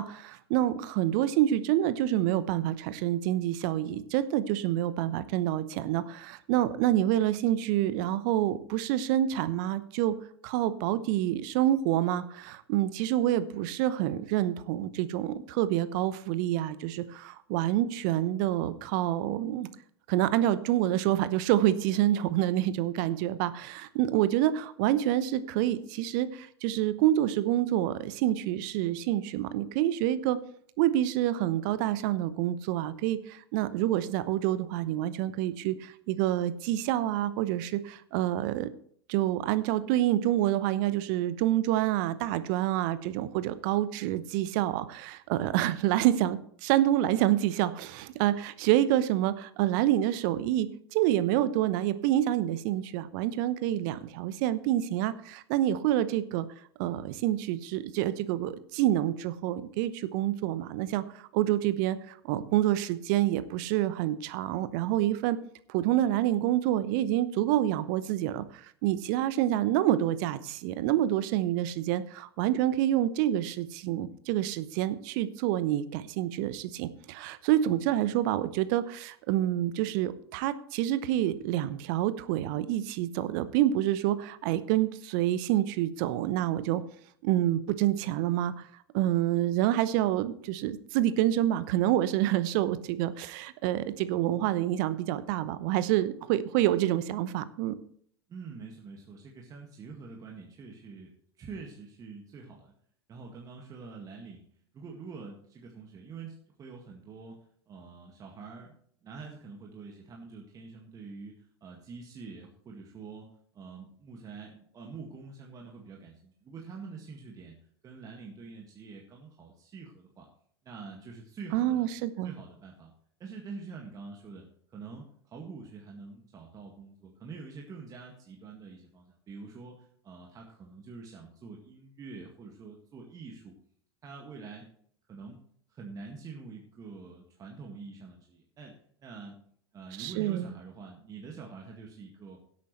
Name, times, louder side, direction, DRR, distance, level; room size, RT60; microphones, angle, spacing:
voice 1, 0.0-10.2 10.4-19.7 20.1-30.4 30.8-38.7 39.1-56.5 56.8-65.4 65.7-86.8 87.2-88.6 88.9-97.8 121.5-122.3 140.0-140.5, right 13 dB, 50° right, 14 dB, 0.8 m, -27 dB
voice 2, 98.3-101.1 101.4-102.7 103.1-104.4 104.7-107.4 107.7-108.7 109.0-111.3 111.6-113.3 113.5-117.5 117.8-120.3 120.6-121.9 122.2-122.9 123.2-133.6 134.0-134.7 135.1-135.4 135.7-138.7 139.0-139.4 139.7-142.4, right 4 dB, 25° right, 0 dB, 1.9 m, -45 dB
17.0 x 8.5 x 3.2 m, 0.63 s
figure-of-eight pair, 90°, 13 cm